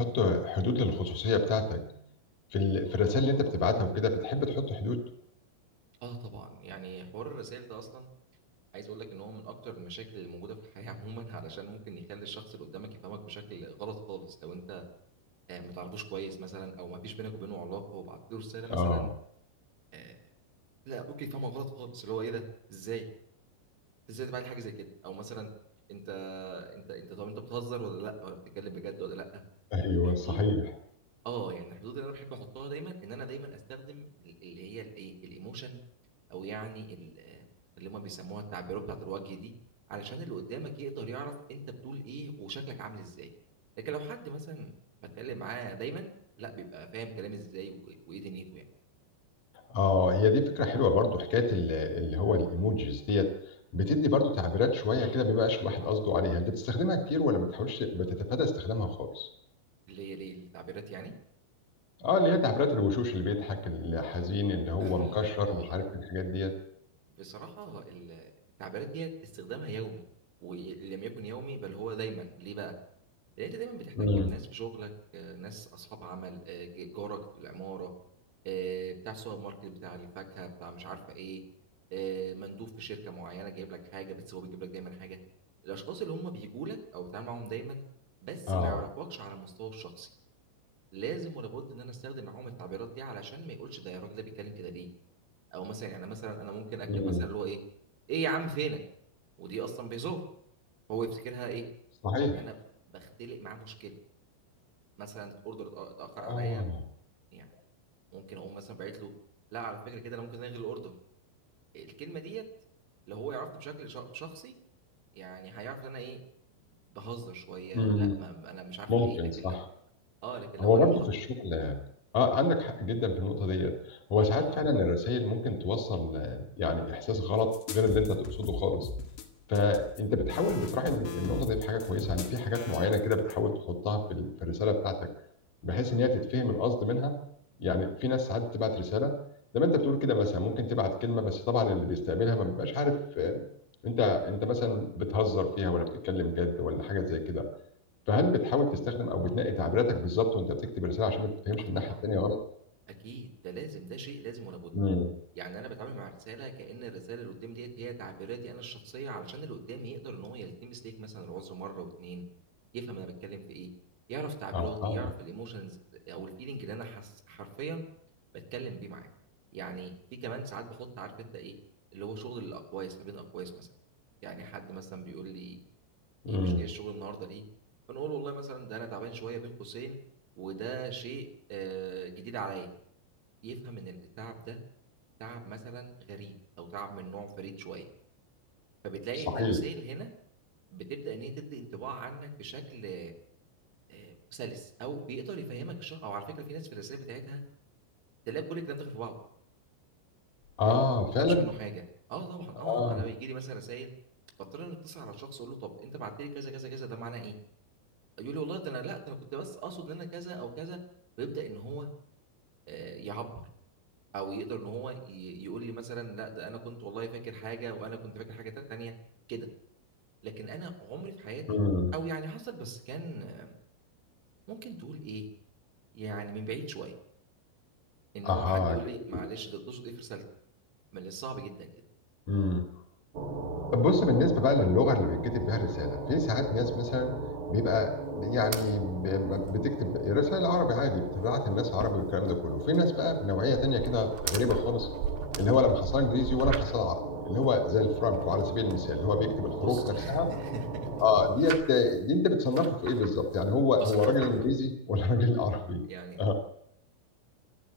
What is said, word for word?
تحط حدود للخصوصية بتاعتك في ال في الرسايل اللي أنت بتبعتها وكده، بتحب تحط حدود؟ آه طبعًا، يعني حوار الرسايل ده أصلًا عايز أقول لك إن هو من أكتر المشاكل اللي موجودة في الحياة عمومًا، علشان ممكن يخلّي الشخص اللي قدّامك يفهمك بشكل غلط خالص، لو أنت آآ ما تعرفوش كويس مثلًا أو ما فيش بينك وبينه علاقة وبعت له رسالة مثلًا آه. آآ لأ، ممكن يفهمها غلط خالص، اللي هو إيه ده! إزاي؟ إزاي تبعت لي حاجة زي كده؟ أو مثلًا أنت أنت أنت طَب أنت بتهزر والّا لأ، والّا بتتكلم بجد والّا لأ؟ أيوه الحدود صحيح. آه، يعني الحدود اللي أنا باحب أحطها دايمًا، إن أنا دايمًا أستخدم ال اللي هي الإيه، الemotion أو يعني ال اللي هُم بيسموها التعبيرات بتاعة الوجه دي، علشان اللي قدّامك يقدر يعرف أنت بتقول إيه وشكلك عامل إزاي. لكن لو حد مثلًا باتكلم معاه دايمًا، لأ، بيبقى فاهم كلامي إزاي و وإيه دنيته يعني. آه، هي دي فكرة حلوة برضه حكاية ال اللي هو الemojis ديّة، بتدّي برضه تعبيرات شوية كده ما بيبقاش الواحد قصده عليها، أنت بتستخدمها كتير والّا ما بتحاولش بتتفادى استخدامها خالص؟ اللي هي الإيه، التعبيرات يعني؟ آه، اللي هي تعبيرات الوشوش اللي بيضحك، الحزين، اللي هو مكشّر، مش عارف إيه الحاجات ديّة. بصراحة ال التعبيرات ديّة استخدامها يومي، وإن لم يكن يومي بل هو دايمًا، ليه بقى؟ لإن أنت دايمًا بتحتك إمم. بناس في شغلك، آه، ناس أصحاب عمل، آآ ج جارك في العمارة، آآ بتاع السوبر ماركت، بتاع الفاكهة، بتاع مش عارفة إيه، آآ مندوب في شركة معيّنة جايب لك حاجة، بس هو بيجيب لك دايمًا حاجة. الأشخاص اللي هم بييجوا لك أو بتتعامل معاهم دايمًا، بس ما آه. يعرفكش على المستوى الشخصي، لازم ولا بُد إن أنا أستخدم معاهم التعبيرات دي علشان ما يقولش ده الراجل ده بيتكلم كده ليه؟ أو مثلًا يعني مثلًا أنا ممكن أكتب مثلًا إمم. اللي هو إيه، إيه يا عم فينك؟ ودي أصلًا بهزار، هو يفتكرها إيه، إن صحيح. أنا باختلق معاه مشكلة، مثلًا order ات اتأخر عليَّ، آه. يعني ممكن أقوم مثلًا باعت له لأ على فكرة كده أنا ممكن ألغي الorder. الكلمة ديّة لو هو يعرفني بشكل ش شخصي، يعني هيعرف إن أنا إيه، باهزر شوية، لأ إمم. ما أنا مش عارفة إيه، ممكن لكن لو صح. آه، لكن لو هو أنا برضه في باخده الشغل آه، عندك حق جدًا في النقطة ديّة. هو ساعات فعلًا الرسايل ممكن توصّل يعني إحساس غلط غير اللي أنت تقصده خالص. فأنت بتحاول بتراعي النقطة ديّة حاجة كويسة، يعني في حاجات معيّنة كده بتحاول تحطها في ال في الرسالة بتاعتك، بحيث إن هي تتفهم القصد منها؟ يعني في ناس ساعات بتبعت رسالة زي ما أنت بتقول كده مثلًا، ممكن تبعت كلمة بس طبعًا اللي بيستقبلها ما بيبقاش عارف آه، أنت أنت مثلًا بتهزر فيها والّا بتتكلم جد والّا حاجة زي كده. فهل بتحاول تستخدم أو بتنقي تعبيراتك بالضبط وأنت بتكتب الرسالة عشان ما تتفهمش آه من الناحية طبعًا. التانية غلط؟ أكيد، ده لازم، ده شيء لازم ولا بُد. إمم. يعني أنا باتعامل مع الرسالة كأن الرسالة اللي قدّامي ديّة هي تعبيراتي أنا الشخصية، علشان اللي قدّامي يقدر إن هو يلتمس ليك مثلًا العذر مرّة و2، يفهم أنا باتكلّم في إيه، يعرف تعبيراتي، يعرف أها. الemotions أو الfeeling اللي أنا حاس حرفيًا باتكلّم بيه معاه. يعني في كمان ساعات باحُط عارف أنت إيه، اللي هو شغل الأقواس ما بين أقواس مثلًا، يعني حد مثلًا بيقول لي إيه مش جاي إمم. الشغل النهارده ليه؟ فأنا أقول له والله مثلًا ده أنا تعبان شوية بين قوسين، وده شيء آآ جديد عليّا. يفهم إن التعب ده تعب مثلًا غريب أو تعب من نوع فريد شوية، فبتلاقي إن صحيح. الرسايل هنا بتبدأ إن هي تدّي انطباع عنك بشكل آآ سَلِس أو بيقدر يفهّمك الش أو على فكرة في ناس في الرسايل بتاعتها تلاقي كل الكلام داخل في بعضه، ما آه ما فيش منّه فعلًا؟ حاجة. آه طبعًا، آه، أنا آه. بييجي لي مثلًا رسايل باضطر إني أتصل على الشخص أقول له طَب أنت بعت لي كذا، كذا، كذا ده معناه إيه؟ يقول لي والله ده أنا لأ، ده أنا كنت بس أقصد إن أنا كذا أو كذا، ويبدأ إن هو آآ يعبّر. أو يقدر إن هو ي يقول لي مثلًا لأ، ده أنا كنت والله فاكر حاجة وأنا كنت فاكر حاجة ت تانية كده. لكن أنا عمري في حياتي أو إمم. يعني حصل بس كان ممكن تقول إيه، يعني من بعيد شوية، إن هو حد يقول أها. لي معلش ده تقصد إيه في رسالتك؟ من الصعب جدًا كده. إمم. طب بُص بالنسبة بقى للغة اللي بيتكتب بيها الرسالة، في ساعات ناس مثلًا بيبقى يعني ب ب بتكتب رسايل عربي عادي، بتبعت للناس عربي والكلام ده كله، في ناس بقى نوعية تانية كده غريبة خالص، اللي هو لا محصّلة إنجليزي ولا محصّلة عربي، اللي هو زي الفرانكو على سبيل المثال، اللي هو بيكتب الحروف بُص نفسها. آه، ديّة دي أنت بتصنّفه في إيه بالضبط؟ يعني هو هو راجل باصنّفه إنجليزي والّا راجل عربي؟ يعني آه.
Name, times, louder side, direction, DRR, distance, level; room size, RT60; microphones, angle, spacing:
voice 1, 0.0-1.9 2.5-5.0 18.7-19.1 29.7-30.6 49.7-53.3 53.7-59.3 62.0-66.5 74.0-74.4 88.5-88.8 96.9-97.2 102.0-102.4 106.2-106.8 117.7-118.2 118.9-119.7 120.6-121.8 122.1-128.9 129.5-135.1 135.6-137.2 137.6-139.2 139.5-143.4 143.8-147.5 148.1-152.4 154.7-155.1 164.5-165.1 176.2-176.6 189.1-189.6 200.6-201.4 202.6-203.0 221.5-222.0 228.3-228.8 232.3-232.7 233.7-237.2 237.5-244.9 245.4-247.0 247.2-250.3 251.0-255.8 256.2-256.3, left 3 dB, 50° left, 4 dB, 3.4 m, -28 dB
voice 2, 6.0-8.1 8.7-14.8 15.5-19.1 19.9-20.2 20.9-23.1 24.1-25.5 25.9-29.4 30.0-30.4 31.3-35.8 36.3-37.5 37.8-39.5 39.9-43.3 43.9-44.7 45.0-46.1 46.4-48.7 59.9-61.1 64.8-65.8 67.2-68.3 68.6-70.0 70.4-72.7 73.4-74.0 74.3-77.9 78.5-81.4 81.9-85.2 85.6-87.8 88.2-90.1 90.9-94.9 95.5-97.6 98.1-98.8 99.4-100.2 100.9-101.7 102.2-102.6 102.9-103.9 105.0-106.7 107.3-107.5 108.1-109.1 109.5-110.9 111.8-112.4 113.1-114.6 115.1-116.2 116.5-116.6 116.9-119.6 120.2-121.0 124.2-124.6 151.6-152.0 153.0-154.7 155.4-162.2 162.7-163.7 164.1-165.8 166.1-167.8 168.5-169.1 169.5-169.9 170.2-171.5 171.9-173.7 174.2-175.6 176.3-177.4 177.9-180.0 180.4-182.7 183.4-184.6 185.2-187.9 188.8-190.1 190.7-193.1 193.9-197.4 198.3-199.2 200.6-200.9 201.2-201.8 202.1-203.9 204.5-207.4 208.2-210.8 211.2-211.9 212.7-213.5 214.1-218.9 219.3-219.5 220.2-221.6 221.9-223.6 224.5-225.3 226.0-227.0 228.2-230.2 230.9-231.7 249.5-250.9 253.8-254.4 255.9-256.3, right 5 dB, 90° right, 1 dB, 5.7 m, -40 dB
sound 1, 127.5-133.3, left 4 dB, 75° left, 4.4 m, -38 dB
sound 2, 233.1-251.3, right 2 dB, 55° right, 2.4 m, -37 dB
sound 3, 238.4-238.7 239.0-239.1 239.4-239.5 239.9-240.0 240.3-240.9 241.2-247.0 247.4-248.8 249.4-250.7 251.0-252.0 252.4-253.4 253.8-254.5, right 8 dB, 70° right, 4.1 m, -38 dB
26.5 x 12.0 x 8.6 m, 0.71 s
omnidirectional pair, 5.9 m